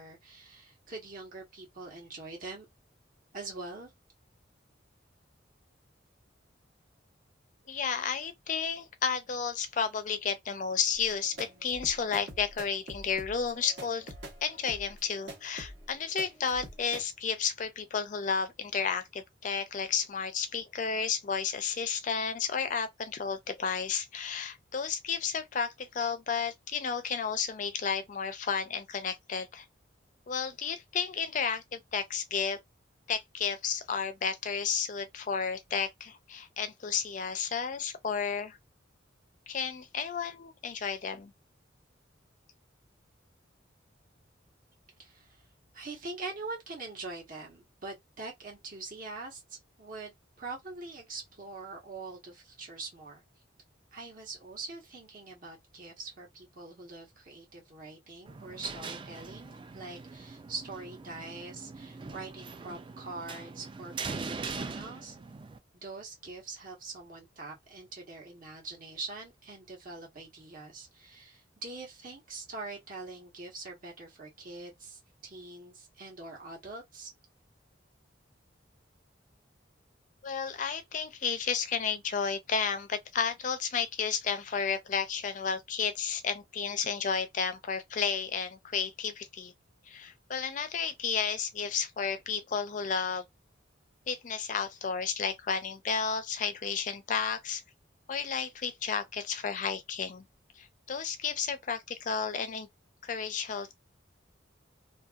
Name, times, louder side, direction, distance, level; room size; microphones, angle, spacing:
voice 1, 0.0-2.7 3.3-3.9 45.0-45.4 45.7-53.2 53.9-65.1 65.7-77.1, right 3 dB, 45° right, 1.2 m, -43 dB
voice 2, 7.7-14.1 14.4-29.6 30.3-32.6 33.1-38.6 39.5-41.3 80.2-89.5 89.9-93.2 94.1-97.6 98.1-100.2 100.6-102.7 103.0-103.7, left 6 dB, 40° left, 0.4 m, -32 dB
sound 1, 10.9-17.0, right 1 dB, 70° right, 1.2 m, -45 dB
sound 2, 58.3-65.6, right 4 dB, 25° right, 0.3 m, -42 dB
2.8 x 2.6 x 2.4 m
head